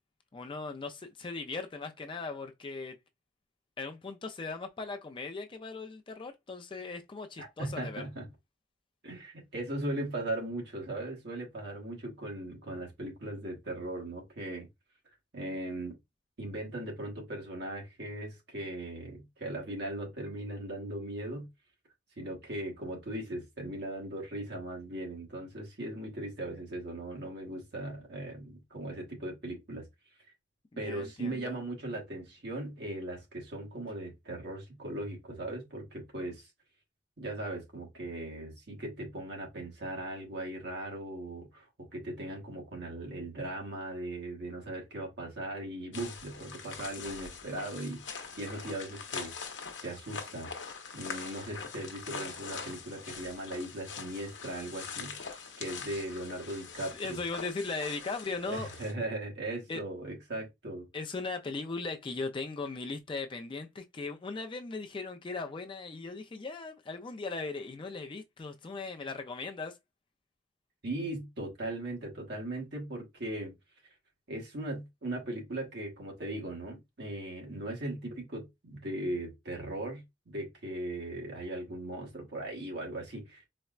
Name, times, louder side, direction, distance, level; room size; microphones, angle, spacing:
voice 1, 0.3-3.0 3.8-8.0 30.7-31.6 56.9-58.7 59.0-59.1 59.7-59.8 60.9-69.8, left 3 dB, 30° left, 0.4 m, -38 dB
voice 2, 7.4-8.2 9.0-14.7 15.3-16.0 16.4-21.5 22.2-29.9 30.8-36.5 37.2-50.5 50.9-57.2 58.4-60.9 70.8-73.6 74.3-83.5, right 1 dB, 65° right, 1.2 m, -38 dB
sound 1, 45.9-58.9, left 5 dB, 80° left, 0.8 m, -43 dB
4.2 x 2.1 x 2.3 m
head